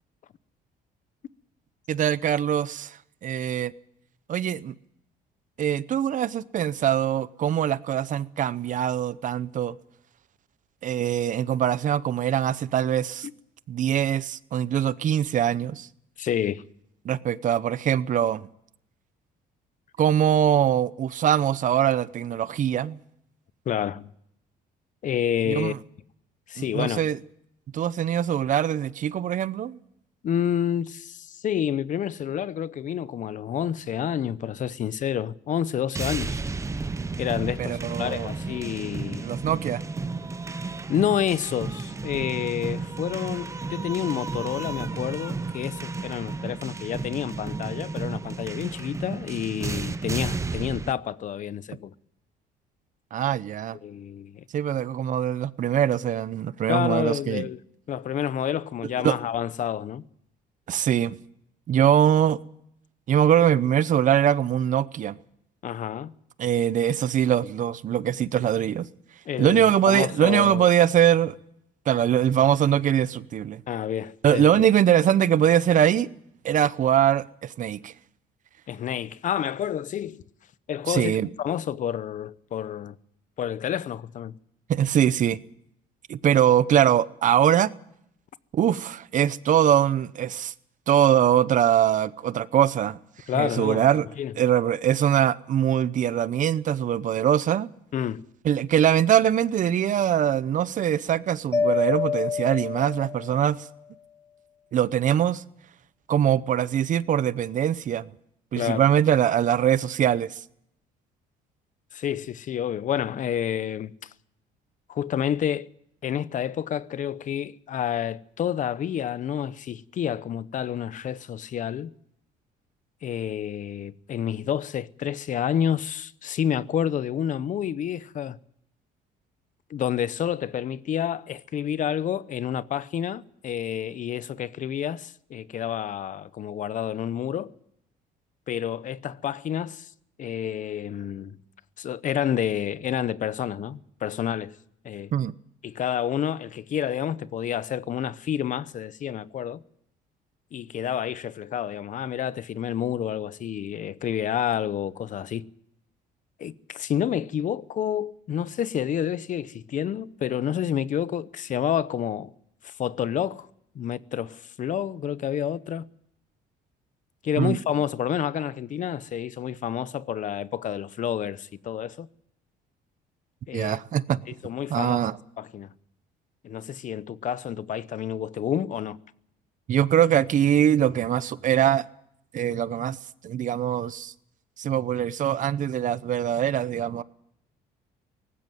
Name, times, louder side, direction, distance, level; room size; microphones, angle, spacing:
voice 1, 1.9-3.0 3.2-3.7 4.3-4.7 5.6-9.7 10.8-13.3 13.7-15.9 17.0-18.5 20.0-23.0 25.5-25.8 26.6-27.2 27.7-29.8 37.6-38.3 39.2-39.8 53.1-53.8 54.5-57.5 59.0-59.2 60.7-61.2 61.7-62.4 63.1-65.2 66.4-68.9 69.4-71.4 71.9-73.6 74.2-76.1 76.4-77.9 80.9-81.3 84.7-85.4 86.1-87.7 88.5-90.5 90.9-93.0 93.3-94.1 94.4-97.7 98.4-103.7 104.7-105.4 106.1-108.1 108.5-110.4 145.1-145.3 167.4-167.6 173.5-174.2 174.7-175.2 179.7-181.9 182.3-183.0 183.2-184.1 184.6-187.0, right 10 dB, 50° right, 0.8 m, -22 dB
voice 2, 16.2-16.6 23.7-24.1 25.0-25.7 26.5-27.0 30.2-36.4 37.2-39.3 40.9-51.9 53.8-54.4 56.7-57.6 57.9-60.0 65.6-66.1 69.3-70.7 73.7-74.6 78.7-80.2 80.7-83.0 83.4-84.4 93.3-93.9 94.2-94.3 97.9-98.2 108.6-108.9 111.9-114.1 114.9-115.7 116.0-121.9 123.0-128.4 129.7-137.5 138.5-139.9 140.2-141.4 141.8-144.6 144.8-145.1 145.6-149.6 150.5-155.5 156.4-162.3 162.6-163.5 163.7-165.9 167.2-172.1 173.5-173.8 174.3-175.0 175.4-175.7 176.4-179.0, left 9 dB, 50° left, 0.8 m, -29 dB
sound 1, 35.9-50.9, right 3 dB, 15° right, 0.8 m, -33 dB
Mallet percussion, 101.5-103.6, left 6 dB, 15° left, 1.0 m, -26 dB
19.0 x 15.5 x 9.2 m
cardioid pair, 110°, 17 cm